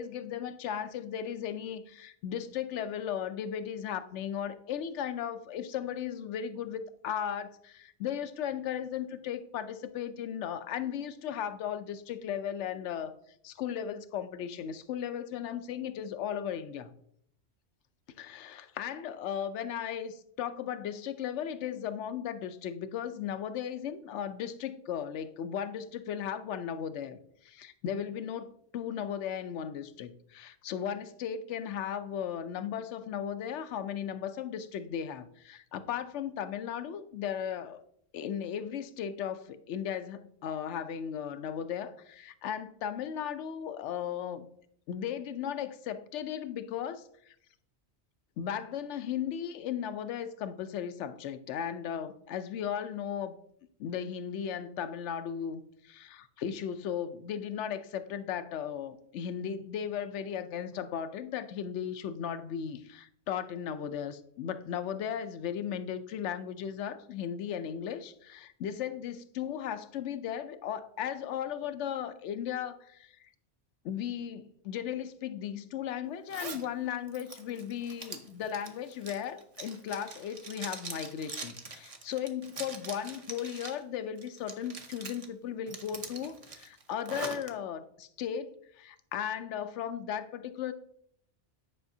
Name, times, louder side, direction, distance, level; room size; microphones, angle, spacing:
voice 1, 0.0-13.1 13.4-16.9 18.2-37.8 38.1-44.5 44.9-47.3 48.4-53.4 53.8-73.3 73.8-90.7, left 9 dB, 90° left, 0.9 m, -36 dB
Zipper (clothing), 76.3-76.6 77.1-83.8 84.2-85.3 85.7-87.5, right 4 dB, 40° right, 0.6 m, -43 dB
9.7 x 5.0 x 2.7 m
omnidirectional pair, 1.2 m